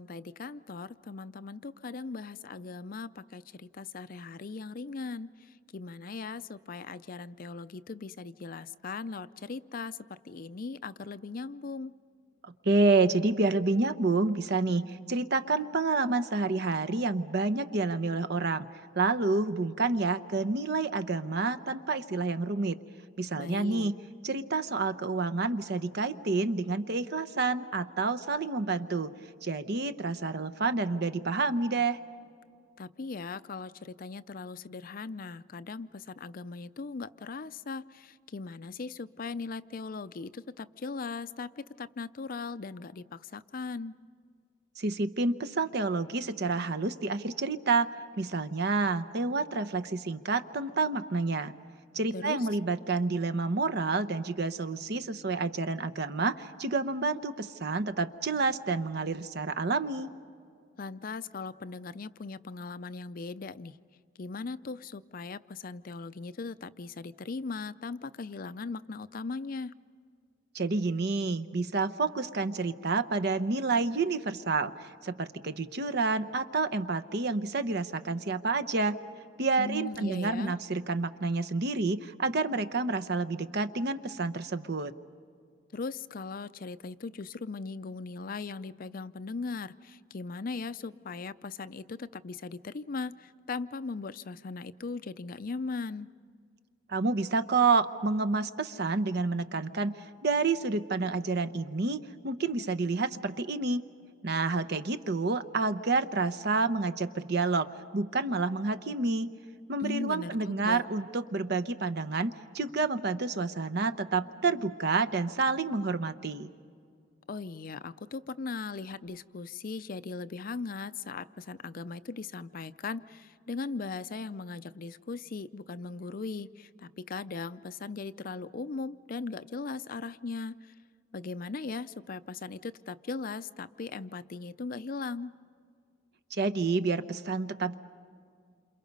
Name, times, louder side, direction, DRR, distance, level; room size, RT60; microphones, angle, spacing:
voice 1, 0.0-11.9 23.3-23.9 32.8-43.9 52.1-52.5 60.8-63.7 64.2-69.7 79.6-80.5 85.7-96.1 109.8-110.8 117.3-130.7 131.1-135.3, left 4 dB, 50° left, 14 dB, 0.5 m, -39 dB
voice 2, 12.4-18.7 19.0-22.8 23.2-23.9 24.2-29.1 29.4-32.0 44.8-51.5 51.9-60.1 70.5-79.0 79.4-84.9 96.9-99.9 100.2-103.8 104.2-109.3 109.7-116.5 136.3-137.8, right 3 dB, 60° right, 10 dB, 0.9 m, -29 dB
28.5 x 27.5 x 5.4 m, 2.2 s
head